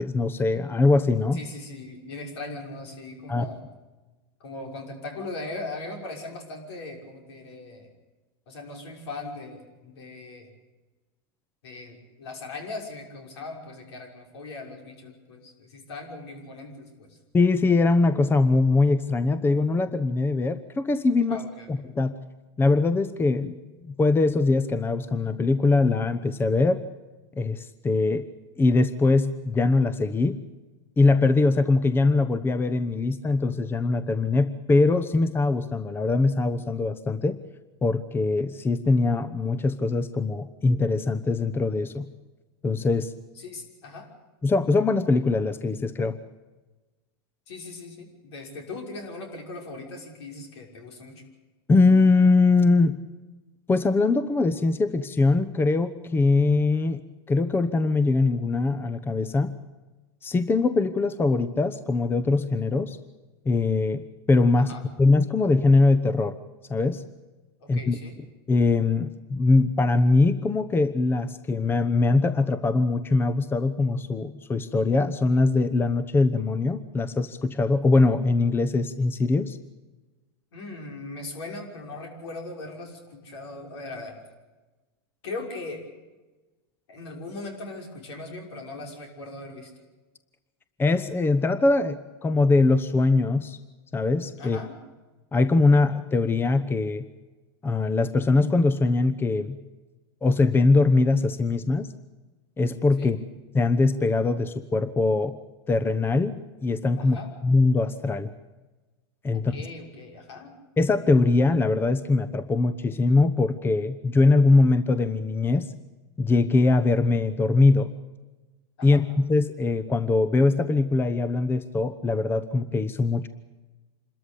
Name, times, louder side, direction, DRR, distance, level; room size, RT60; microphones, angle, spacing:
voice 1, 0.0-1.4 3.3-3.5 17.3-21.4 21.7-22.1 22.6-23.6 23.8-26.8 27.4-28.3 28.6-30.4 31.0-37.4 37.8-42.1 42.6-43.1 44.4-46.2 51.7-53.0 53.7-57.0 57.3-59.6 60.2-63.0 63.4-64.0 64.3-64.7 65.0-66.4 66.7-67.0 67.7-68.0 68.5-79.6 90.8-93.6 93.9-94.6 95.3-97.1 97.6-99.6 100.2-101.9 102.6-103.2 103.5-105.4 105.7-107.2 107.4-108.3 109.2-109.6 110.8-115.7 116.2-117.9 118.8-123.3, left 3 dB, 15° left, 12 dB, 1.0 m, -22 dB
voice 2, 1.3-3.6 4.4-7.9 8.5-10.5 11.6-17.1 21.3-21.7 43.4-44.1 47.5-51.2 64.6-64.9 67.6-68.2 80.5-84.2 85.2-85.8 86.9-89.7 94.4-94.8 103.0-103.2 107.0-107.3 109.3-110.5 118.8-119.0, left 2 dB, 75° left, 2 dB, 6.1 m, -39 dB
27.0 x 13.5 x 8.5 m, 1.2 s
hypercardioid pair, 115°, 14 cm